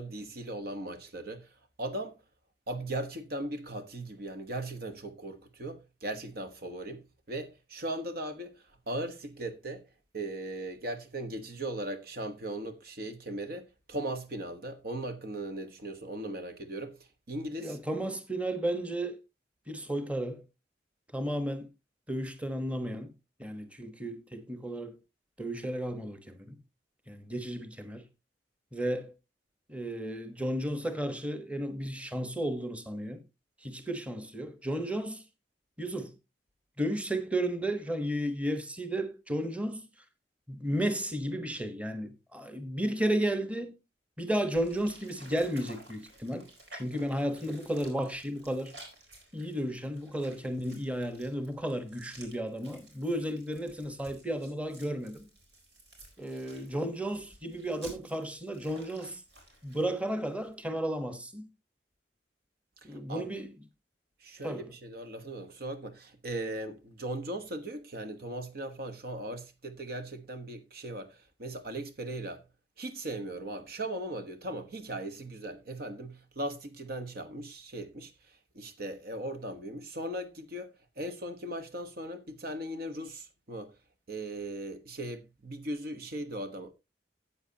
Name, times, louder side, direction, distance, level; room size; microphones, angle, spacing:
voice 1, 0.0-1.5 1.8-2.2 2.7-9.8 10.1-17.0 17.3-17.8 62.8-63.3 64.2-72.4 72.8-78.1 78.5-83.7 84.1-86.7, right 1 dB, 60° right, 1.2 m, -38 dB
voice 2, 17.6-19.2 19.7-20.4 21.1-21.7 22.1-23.1 23.4-25.0 25.4-26.6 27.1-28.1 28.7-29.1 29.7-33.2 33.6-35.2 35.8-36.2 36.8-39.9 40.5-43.8 44.2-48.7 49.3-55.3 56.2-59.2 59.6-61.5 62.8-63.5 64.4-64.7, right 1 dB, 10° right, 1.2 m, -33 dB
sound 1, 44.5-60.5, right 1 dB, 75° right, 4.2 m, -54 dB
13.5 x 8.4 x 2.8 m
head